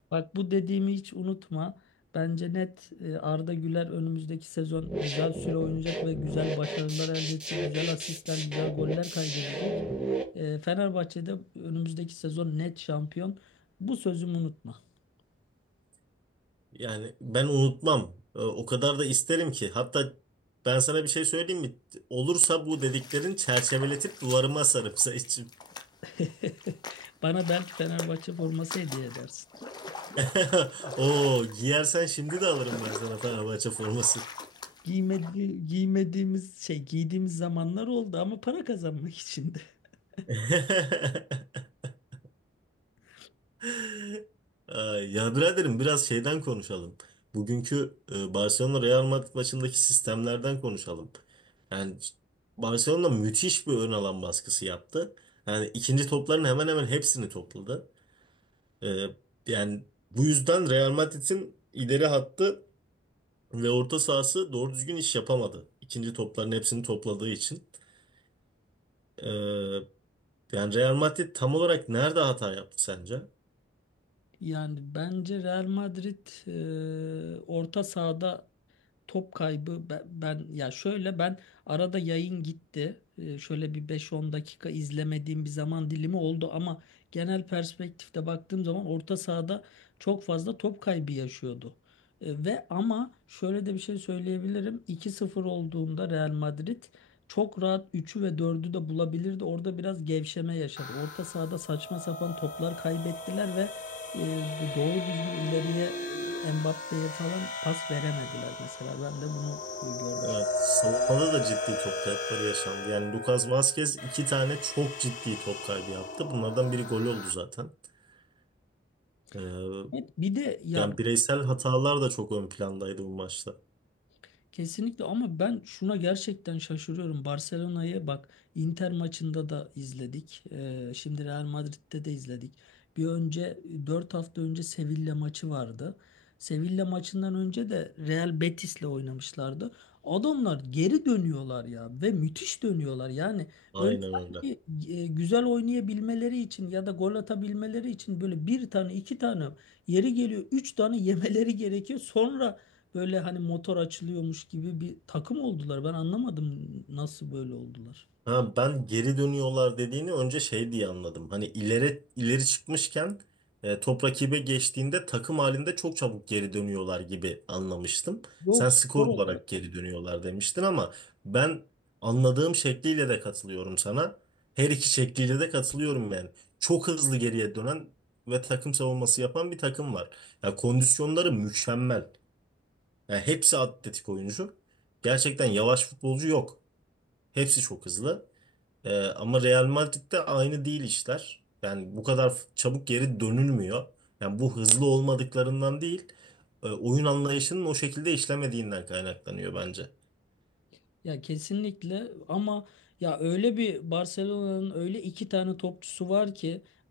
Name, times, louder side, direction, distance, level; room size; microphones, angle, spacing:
voice 1, 0.1-1.7 2.1-9.8 10.3-13.4 13.8-14.8 26.0-29.4 34.8-39.7 40.2-40.3 43.1-43.3 74.4-78.4 79.1-86.8 87.1-91.7 92.2-96.8 97.3-103.8 104.1-110.4 119.9-121.0 124.5-128.2 128.6-132.5 133.0-136.0 136.4-139.7 140.0-143.5 143.8-149.5 149.9-152.6 152.9-158.0 168.4-168.7 169.0-169.4 201.0-202.7 203.0-206.6, left 6 dB, 90° left, 0.4 m, -31 dB
sound 1, 4.8-10.2, right 2 dB, 5° right, 1.4 m, -34 dB
voice 2, 16.8-20.1 20.6-21.7 22.1-25.5 30.2-34.2 40.3-41.9 43.6-44.2 44.7-46.9 47.3-51.1 51.7-52.1 52.6-55.1 55.5-57.8 58.8-59.1 59.5-59.8 60.1-62.6 63.5-65.6 65.9-67.6 69.2-69.9 70.5-73.3 110.2-117.7 119.3-119.9 120.8-123.5 143.7-144.4 158.3-163.2 163.6-168.3 168.6-171.6 172.0-174.1 174.6-176.3 176.6-177.9 178.3-182.1 183.1-184.5 185.0-186.5 187.3-188.2 188.8-191.4 191.6-193.9 194.2-196.3 196.6-199.9, right 3 dB, 25° right, 0.6 m, -28 dB
sound 2, 22.7-26.3 26.6-35.3, left 4 dB, 25° left, 0.6 m, -41 dB
sound 3, 100.8-117.3, left 2 dB, 45° left, 1.2 m, -35 dB
6.4 x 4.7 x 4.6 m
head